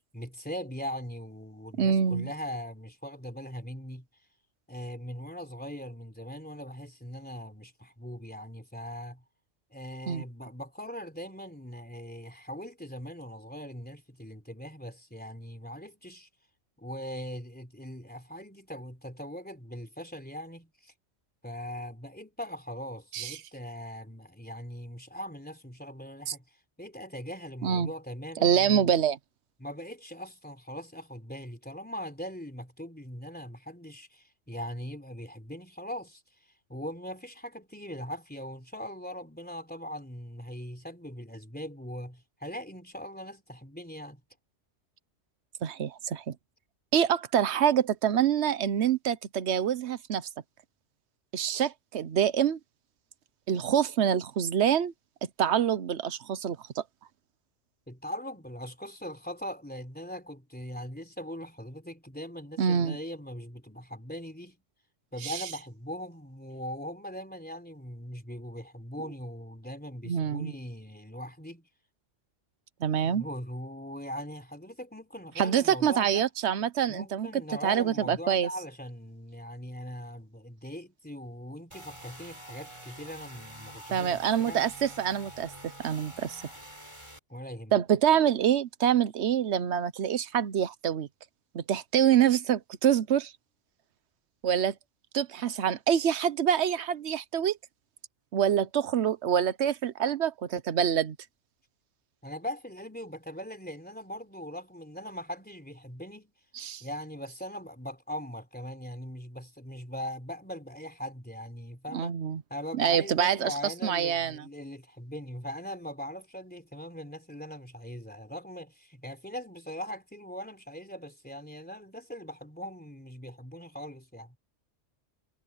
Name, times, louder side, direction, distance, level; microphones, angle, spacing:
voice 1, 0.0-4.1 4.7-9.2 9.7-16.3 16.8-20.9 21.4-26.4 26.8-28.9 29.6-36.2 36.7-44.2 57.9-64.6 65.1-71.7 73.0-76.3 76.9-84.7 87.3-87.8 102.2-106.3 106.8-112.2 112.5-124.4, equal, 10° left, 3.6 m, -40 dB
voice 2, 1.8-2.3 10.1-10.2 23.1-23.4 26.3-26.4 27.6-27.9 28.4-29.2 45.6-46.3 46.9-50.3 51.3-52.6 53.5-54.9 55.4-56.8 62.6-63.0 65.2-65.4 70.0-70.5 72.8-73.2 75.4-77.3 77.6-78.5 83.9-86.4 87.7-91.1 91.5-93.3 94.4-94.7 95.1-97.6 98.3-101.2 106.6-106.8 111.9-112.4 112.7-114.5, right 9 dB, 70° right, 1.1 m, -26 dB
sound 1, 81.7-87.2, right 1 dB, 25° right, 8.0 m, -47 dB
omnidirectional pair, 1.2 m